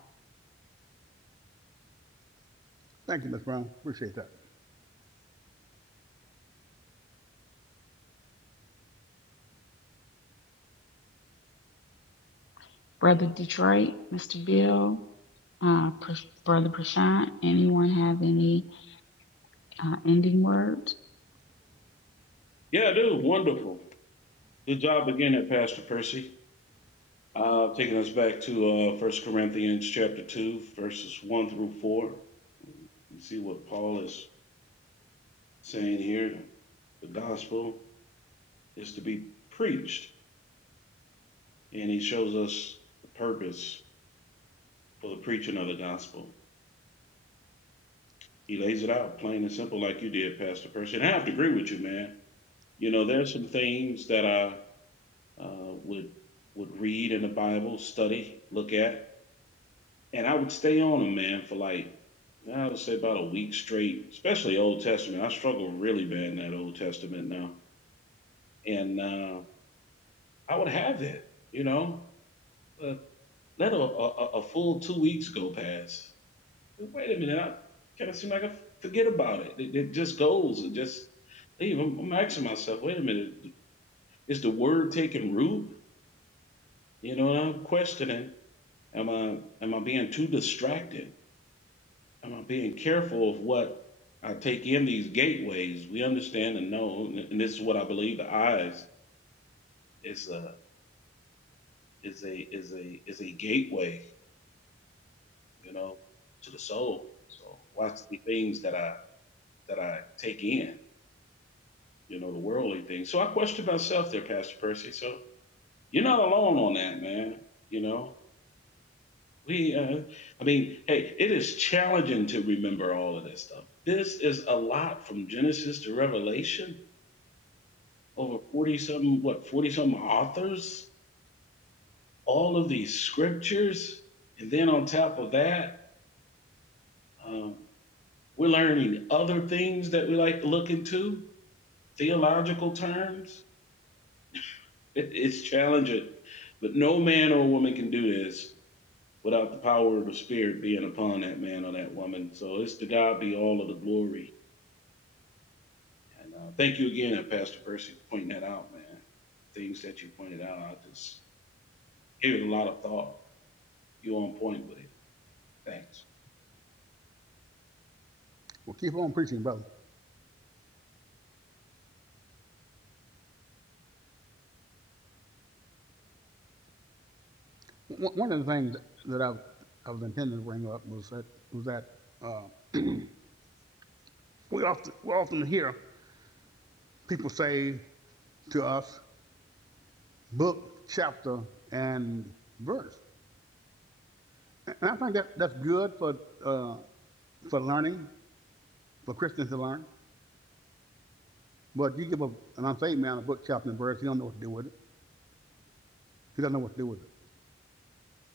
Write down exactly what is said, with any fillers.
Thank you, Miz Brown. Appreciate that. Brother Detroit, Mister Bill, uh, Brother Prashant, anyone have any uh, ending words? Yeah, I do. Wonderful. Good job again at Pastor Percy. Uh, taking us back to uh, First Corinthians chapter two, verses one through four. You see what Paul is saying here. The gospel is to be preached. And he shows us the purpose for the preaching of the gospel. He lays it out plain and simple like you did, Pastor Percy. And I have to agree with you, man. You know, there's some things that I uh, would would read in the Bible, study, look at, and I would stay on them, man, for like, I would say about a week straight, especially Old Testament. I struggle really bad in that Old Testament now. And uh, I would have it, you know, but let a, a, a full two weeks go past. Wait a minute, I kind of seem like I forget about it. It, it just goes, it just leave. I'm, I'm asking myself, wait a minute, is the word taking root? You know, I'm questioning, am I, am I being too distracted? Am I being careful of what I take in these gateways? We understand and know, and this is what I believe, the eyes is a, is a, is a, is a gateway, you know, to the soul. So watch the things that I, that I take in, you know, the worldly things. So I question myself there, Pastor Percy. So you're not alone on that, man. You know, we, uh, I mean, hey, it is challenging to remember all of this stuff. This is a lot from Genesis to Revelation. Over forty something, what, forty something authors, all of these scriptures. And then on top of that, um, we're learning other things that we like to look into, theological terms. It, it's challenging, but no man or woman can do this without the power of the Spirit being upon that man or that woman. So it's to God be all of the glory. And uh, thank you again, Pastor Percy, for pointing that out, man. Things that you pointed out, I just gave it a lot of thought. You're on point with it. Thanks. Well, keep on preaching, brother. One of the things that I, I was intending to bring up was that was that uh, we often we often hear people say to us, book, chapter, and verse, and I think that that's good for uh, for learning, for Christians to learn. But you give a, an unsaved man a book, chapter, and verse, he don't know what to do with it. He doesn't know what to do with it.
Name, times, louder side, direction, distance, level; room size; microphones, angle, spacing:
voice 1, 3.1-4.3 168.8-169.6 177.9-178.8 179.0-179.4 179.9-181.2 181.5-181.8 182.2-183.1 184.5-185.7 187.1-187.8 188.5-189.0 190.3-190.6 190.9-191.5 191.7-192.3 192.6-192.9 194.7-196.8 197.4-198.1 199.1-199.9 201.7-204.7 206.4-207.0, right 2 dB, 20° right, 0.9 m, -31 dB
voice 2, 13.0-15.0 15.6-18.6 19.8-20.8, left 2 dB, 90° left, 1.4 m, -24 dB
voice 3, 22.7-23.9 24.7-26.4 27.3-32.2 32.7-34.3 35.6-36.5 37.0-37.8 38.8-40.1 41.7-42.8 43.1-43.8 45.0-46.3 48.5-52.2 52.8-54.6 55.4-56.1 56.6-59.1 60.1-61.9 62.4-67.6 68.6-69.5 70.5-71.2 71.5-72.0 72.8-73.0 73.6-76.1 76.8-77.6 78.0-81.1 81.3-83.5 84.3-85.8 87.0-88.3 88.9-91.1 92.2-93.8 94.2-98.9 100.0-100.6 102.0-104.0 105.6-106.0 106.4-107.0 107.3-109.0 109.7-110.8 112.1-115.2 115.9-117.4 117.7-118.1 119.5-126.8 128.2-130.9 132.3-134.0 134.4-135.8 137.2-137.6 138.4-141.3 142.0-143.4 144.3-144.6 145.0-148.5 149.2-154.3 156.2-159.0 159.5-161.2 162.2-163.2 164.0-164.9 165.7-166.0, left 2 dB, 40° left, 1.1 m, -29 dB
25.0 x 24.5 x 7.7 m
head